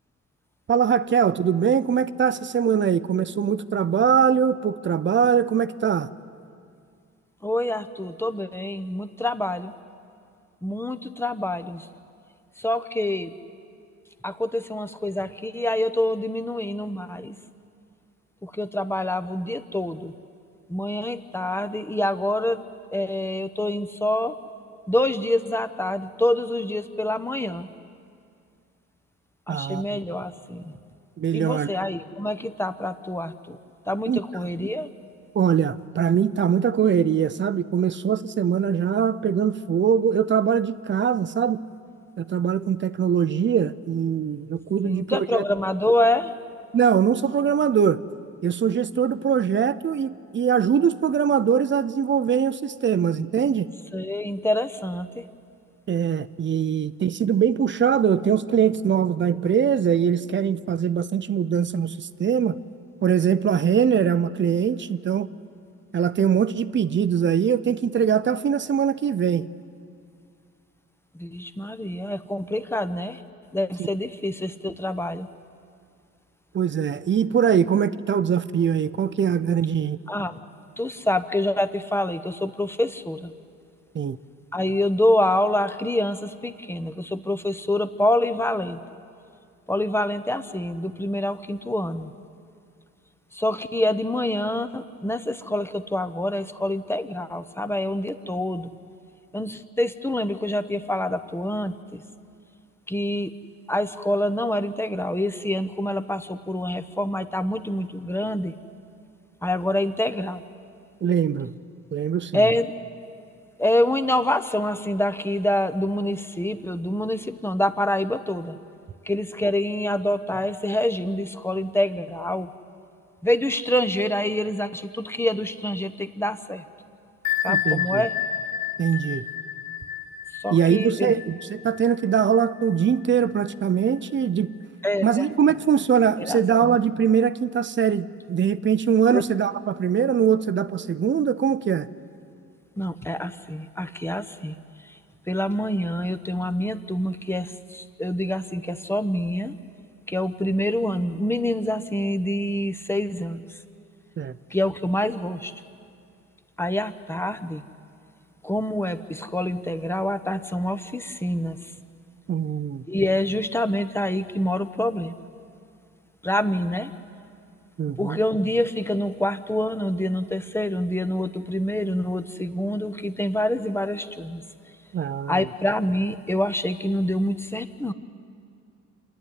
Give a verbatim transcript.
Fala Raquel, tudo bem? Como é que tá essa semana aí? Começou muito trabalho, pouco trabalho, como é que tá? Oi, Arthur, tô bem. Muito trabalho, muito trabalho. Só que aconteceu umas coisas aqui e aí eu tô diminuindo mais, porque eu trabalhava o dia todo, manhã e tarde, e agora eh, eu tô indo só dois dias à tarde, todos os dias pela manhã. Achei Ah, melhor assim. E melhor. você aí, como é que tá para tu, Arthur? Tá muita Então, correria? olha, para mim tá muita correria, sabe? Começou essa semana já pegando fogo. Eu trabalho de casa, sabe? Eu trabalho com tecnologia e eu cuido de Sim, tu é projetos. programador, é? Não, eu não sou programador. Eu sou gestor do projeto e, e ajudo os programadores a desenvolverem os sistemas, entende? Sei, interessante. E tem sido bem puxado. Eu tenho os clientes novos da empresa e eles querem fazer bastante mudança no sistema. Por exemplo, a Renner é uma cliente, então ela tem um monte de pedidos aí. Eu tenho que entregar até o fim da semana que vem. Vixe Maria, é complicado, né? Deve ser difícil esse teu trabalho. Pois é. E por aí, como é que tá o desafio aí? Qual que é a grande... Ah, tu sabe que eu já te falei que eu sou professora. Sim, Aí eu dou aula a crianças pequenas, que eu sou professora polivalente. Polivalente é assim, do primeiro ao quinto ano. Só que é de manhã, nessa escola que eu estou agora, é a escola integral, sabe? Aí é um dia todo. Eu não sei se tu lembra que eu já tinha falado a tu antes, que a escola não era integral. E esse ano, como ela passou por uma reforma e está muito, muito grande, aí agora é integral. lembro. Lembro sim. É uma inovação assim daqui da, do município, do município não, da Paraíba toda, que eles querem adotar esse regime de escola integral. Veio do estrangeiro, aí eles acham que tudo que é do estrangeiro tem que dar certo. Sabe como Entendi, é? entendi. Só E aí que você é, você está tendo que dar aula o dia inteiro praticamente. De... Mas aí como é que funciona? é Você dá aula assim. de primeira a quinta série. De repente, um ano você dá aula para a primeira, no outro você dá para a segunda? Como que é? Não, é assim, aqui é assim. Pela manhã eu tenho a minha turma que é, eu digo assim, que é só minha, que é o primeiro ano. Meninos assim de seis anos, É. que é o que eu mais gosto. Aí à tarde, como é escola integral, à tarde são oficinas. Hum, E é justamente aí que mora o problema. Para mim, né? Porque uhum. um dia fica no quarto ano, um dia no terceiro, um dia no outro primeiro, no outro segundo, que tem várias e várias turmas. Aí, Ah, para mim, eu achei que não deu muito certo, não.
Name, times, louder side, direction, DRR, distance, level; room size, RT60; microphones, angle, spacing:
voice 1, 0.7-6.1 29.5-30.0 31.2-31.7 34.1-34.2 35.3-41.6 42.2-45.4 46.7-48.0 48.4-53.7 55.9-62.6 63.0-65.3 65.9-69.5 76.5-80.0 83.9-84.2 111.0-111.5 111.9-112.3 127.5-128.0 128.8-129.2 130.5-134.5 135.0-141.9 154.2-154.3 162.3-162.8 167.8-168.2 174.9-175.5, right 8 dB, 40° right, 15 dB, 0.7 m, -22 dB
voice 2, 7.4-9.7 10.6-11.9 12.6-13.3 14.2-17.3 18.4-20.1 20.7-22.6 22.9-24.3 24.9-27.7 29.5-30.7 31.3-33.6 33.9-34.9 44.8-46.3 53.9-55.2 71.1-73.2 73.5-75.3 80.1-80.4 80.8-83.3 84.5-88.8 89.7-92.1 93.3-98.7 99.3-102.0 102.9-103.3 103.7-108.5 109.4-110.4 112.3-112.7 113.6-118.6 119.0-122.5 123.2-126.6 127.4-128.1 130.3-131.2 134.8-135.3 136.2-136.8 139.1-139.2 142.8-144.5 144.8-145.0 145.3-149.5 150.1-153.4 154.5-155.5 156.6-157.6 158.4-161.6 162.9-165.1 166.2-166.9 168.0-174.4 175.3-177.9, left 1 dB, 10° left, 10 dB, 0.9 m, -26 dB
Bell, 127.2-132.7, left 9 dB, 80° left, 3.6 m, -29 dB
27.5 x 11.5 x 9.4 m, 2.4 s
cardioid pair, 90°, 30 cm